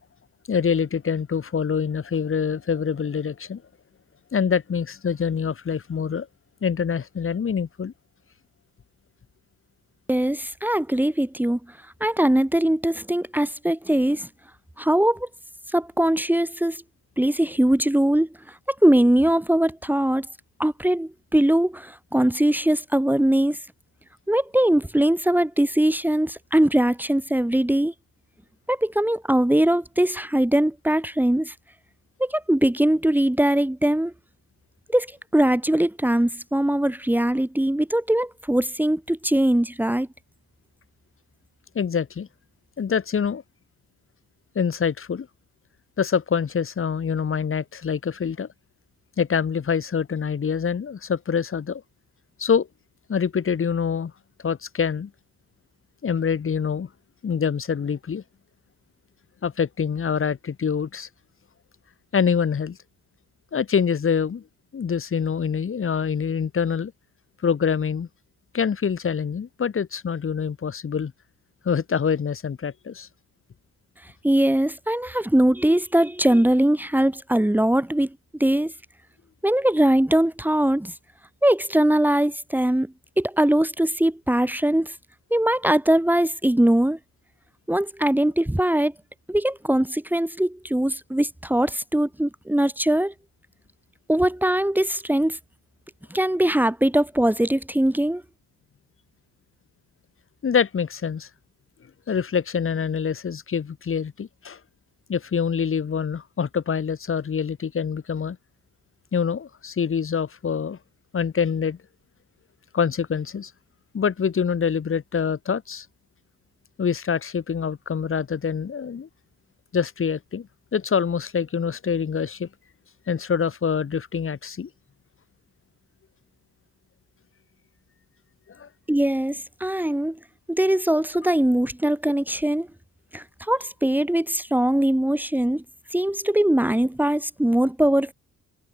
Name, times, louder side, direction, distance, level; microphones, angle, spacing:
voice 1, 0.5-3.6 4.3-6.3 6.6-7.9 41.7-42.3 42.8-43.4 44.5-45.3 46.0-48.5 49.2-51.8 52.4-52.7 53.1-54.1 54.4-55.1 56.0-56.9 57.2-58.2 59.4-61.1 62.1-62.8 63.5-64.4 64.7-66.9 67.4-68.1 68.5-71.1 71.6-73.1 100.4-101.3 102.1-104.6 105.1-108.4 109.1-110.8 111.1-111.8 112.7-113.5 113.9-115.9 116.8-119.1 119.7-122.5 123.1-124.7 128.5-128.7, left 6 dB, 45° left, 4.1 m, -25 dB
voice 2, 10.1-11.6 12.0-14.3 14.8-15.3 15.7-16.8 17.2-18.3 18.8-20.3 20.6-23.6 24.3-27.9 28.7-31.5 32.2-34.1 34.9-35.1 35.3-40.1 74.2-78.1 78.4-78.7 79.4-80.9 81.4-84.9 85.3-87.0 87.7-88.9 89.3-93.1 94.1-95.4 96.1-98.2 128.9-130.2 130.5-132.7 133.1-135.6 135.9-138.1, right 1 dB, 5° right, 3.0 m, -21 dB
cardioid pair, 90°, 30 cm